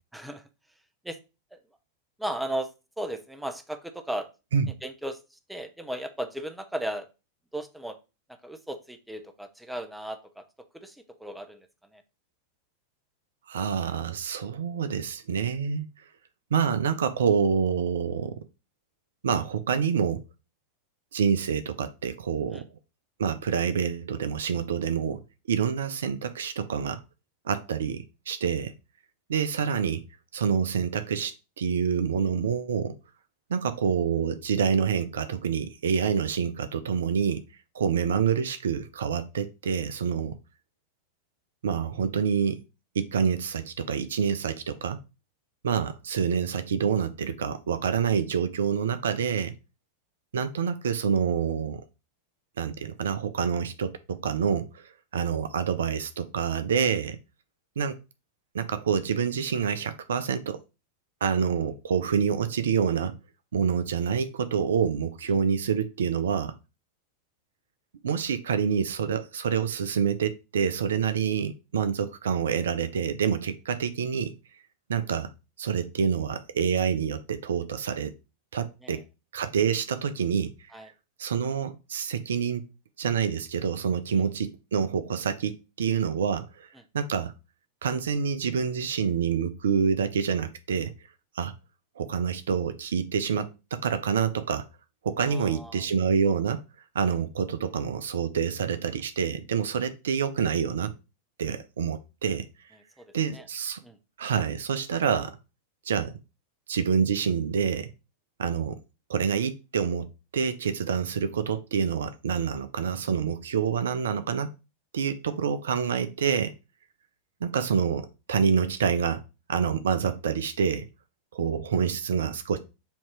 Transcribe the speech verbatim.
で、え、ままあ、あの、そうですね、ま、資格とかね、うん。勉強して、でもやっぱ自分中ではどうしてもなんか嘘をついているとか違うなとか、ちょっと苦しいところがあるんですかね？ああ、そうですね。まあ、なんかこう、まあ、他にも人生とかってうん。こう、まあ、プライベートでも仕事でも、いろんな選択肢とかがあったりして、で、さらにその選択肢っていうものも、なんかこう、時代の変化、特に エーアイ の進化とともに、こう目まぐるしく変わってって、その、まあ、本当にいっかげつ先とかいちねん先とか、まあ、数年先どうなってるかわからない状況の中で、なんとなくその、なんていうのかな、他の人とかの、あの、アドバイスとかで、なんなんかこう自分自身がひゃくパーセント、あの、こう腑に落ちるようなものじゃないことを目標にするっていうのは、もし仮にそれそれを進めてって、それなりに満足感を得られて、でも結果的になんかそれっていうのは エーアイ によって淘汰されたっね、て仮定した時に、はい。その責任じゃないですけど、その気うん、持ちの矛先っていうのは、うん。なんか完全に自分自身に向くだけじゃなくて、あ、他の人を聞いてしまったからかなとか、他にも言ってああ、しまうような、あの、こととかも想定されたりして、でもそれって良くないよなって思って、ね、そうですで、ね。そうん、はい、そしたら、じゃあ、自分自身で、あの、これがいいって思って決断することっていうのは何なのかな、その目標は何なのかなっていうところを考えて、なんかその他人の期待が、あの、混ざったりして、こう本質が少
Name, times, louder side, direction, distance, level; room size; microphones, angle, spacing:
voice 1, 0.1-0.5 1.0-1.2 1.5-1.6 2.2-4.3 4.8-7.1 7.5-8.0 8.4-10.4 10.7-11.7 11.9-12.0 22.5-22.6 78.8-79.0 80.7-80.9 84.1-84.2 95.3-95.8 103.0-103.5 103.8-104.0, right 1 dB, 5° right, 0.9 m, -36 dB
voice 2, 13.5-15.9 16.5-18.4 19.2-20.2 21.1-22.7 23.2-25.2 25.5-27.0 27.4-28.7 29.3-30.0 30.3-33.0 33.5-37.4 37.7-40.3 41.6-42.6 42.9-45.0 45.6-49.5 50.3-51.8 52.6-57.2 57.8-58.0 58.5-60.6 61.2-63.1 63.5-66.5 68.0-74.3 74.9-75.3 75.6-78.1 78.5-79.0 79.3-80.5 80.8-80.9 81.2-82.7 83.0-86.7 86.9-87.3 87.8-90.9 91.3-91.5 92.0-94.6 95.0-96.6 96.9-100.9 101.4-102.4 103.1-103.8 104.2-105.4 105.9-106.1 106.7-107.9 108.4-108.8 109.1-110.0 110.3-114.5 114.9-116.5 117.4-119.2 119.5-120.9 121.3-122.6, right 7 dB, 65° right, 0.5 m, -27 dB
7.2 x 2.9 x 4.5 m
figure-of-eight pair, 90°, 0 cm